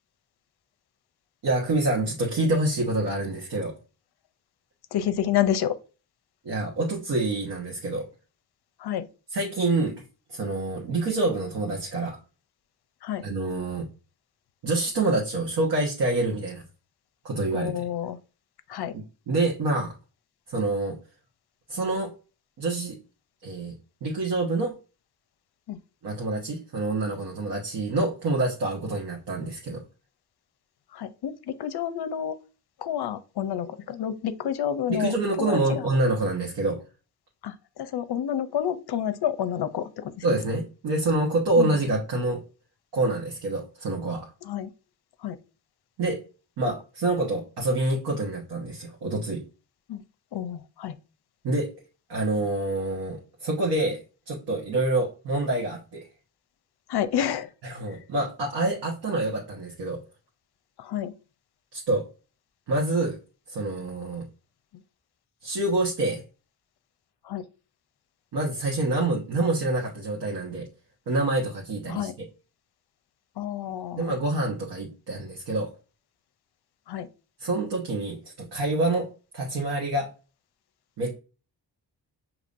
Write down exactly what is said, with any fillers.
いや、久美さん、ちょっと聞いてほしいことがあるんですけど、ぜひぜひ何でしょいや、おとついなんですけど、う。はい。最近、その、陸上部の友達から、はい。あのー女子友達を紹介してあげるみたいなことを言われて。おー。はい。で、まあ、その、その女子、えー陸上部の、うん。まあ、友達、その女の子の友達の友達と会うことになったんですけど、はい。ん陸上部の子は女の子ですか？の陸上部陸上部の子の友達が。女の子なんですけど、あ、じゃあその女の子の友達の女の子ってことですね。そうですね。で、その子と同じうん。学科の子なんですけど、その子は。はい。はい。で、まあ、その子と遊びに行くことになったんですよ、おとつい。うん。おー。はい。で、あのーそこで、ちょっといろいろ問題があって、はい。あのまあ、あ、あれ、あったのは良かったんですけど、はい。ちょっと、まず、その、集合して、はい。まず最初に何も、何も知らなかった状態なんで、名前とか聞いたりはい。して、あで、まあ、ー。ご飯とか行ったんですけど、はい。その時に、ちょっと会話の立ち回りがめっ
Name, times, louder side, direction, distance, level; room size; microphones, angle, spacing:
voice 1, 1.4-3.7 6.4-8.0 9.3-10.0 10.3-12.2 13.2-13.9 14.6-16.6 17.2-17.7 19.3-19.9 20.5-21.0 21.7-22.1 22.6-23.0 23.4-23.7 24.0-24.7 26.0-29.8 34.9-36.8 40.2-42.4 42.9-44.3 46.0-46.2 46.6-49.4 51.4-51.7 52.1-54.0 54.3-56.0 57.6-60.0 61.7-62.1 62.7-63.2 63.5-64.2 65.4-66.2 68.3-70.7 71.1-72.1 74.0-75.7 77.4-79.1 79.3-80.1 81.0-81.1, right 2 dB, 60° right, 1.3 m, -26 dB
voice 2, 4.9-5.8 8.8-9.1 13.0-13.2 17.5-18.2 18.7-19.0 25.7-25.8 30.9-32.4 32.8-35.9 37.4-40.2 41.6-41.8 44.4-44.7 45.2-45.4 49.9-50.0 50.3-50.9 56.9-57.5 60.8-61.1 67.2-67.4 71.9-72.2 73.4-74.2 76.9-77.1, left 10 dB, 60° left, 0.6 m, -29 dB
6.8 x 2.9 x 2.5 m
wide cardioid pair, 175°, 44 cm